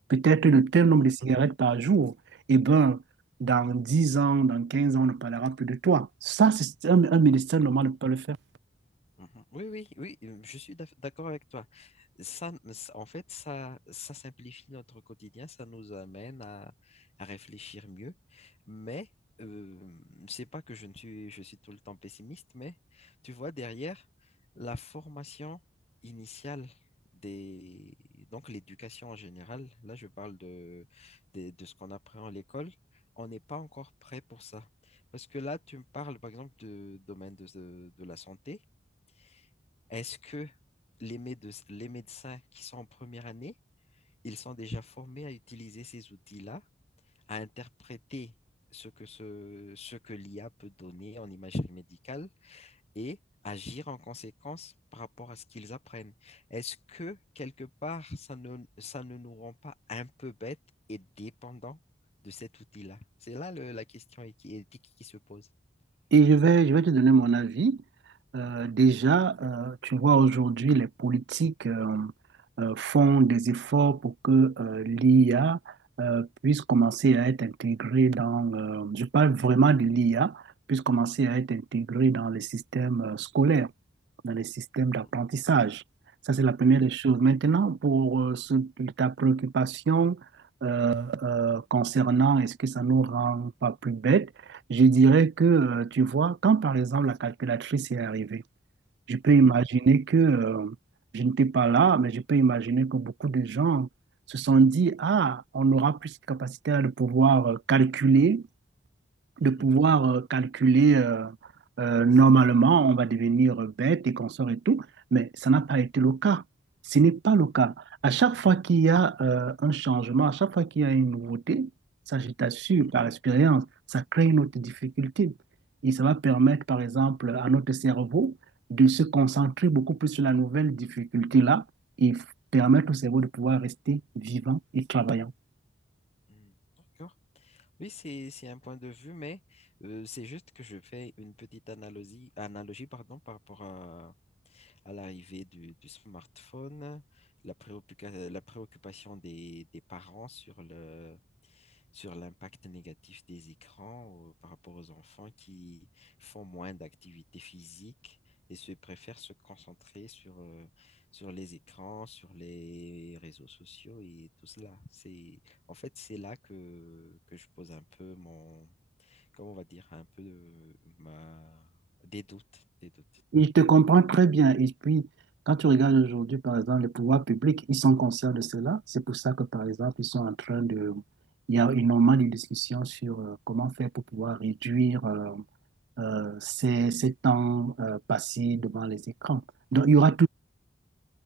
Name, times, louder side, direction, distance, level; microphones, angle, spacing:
voice 1, 0.1-2.1 2.5-3.0 3.4-8.4 66.1-67.8 68.3-72.1 72.6-80.4 80.7-83.7 84.2-85.8 86.3-90.2 90.6-98.4 99.1-100.8 101.1-103.9 104.3-108.4 109.4-111.4 111.8-114.9 115.1-116.4 116.9-117.7 118.0-121.7 122.1-125.3 125.8-128.3 128.7-131.6 132.0-132.2 132.5-135.3 173.3-175.1 175.5-181.0 181.5-185.4 186.0-189.4 189.7-190.3, right 5 dB, 65° right, 0.4 m, -23 dB
voice 2, 9.2-19.1 19.4-25.6 26.0-26.8 27.2-38.6 39.1-39.5 39.9-40.6 41.0-43.6 43.9-46.7 47.3-48.3 48.7-60.6 60.9-61.8 62.2-65.5 68.4-68.5 85.0-85.1 86.8-86.9 99.4-99.5 109.6-109.7 122.7-122.9 136.3-144.1 144.4-168.7 169.0-171.7 172.0-173.0, left 2 dB, 35° left, 1.1 m, -44 dB
head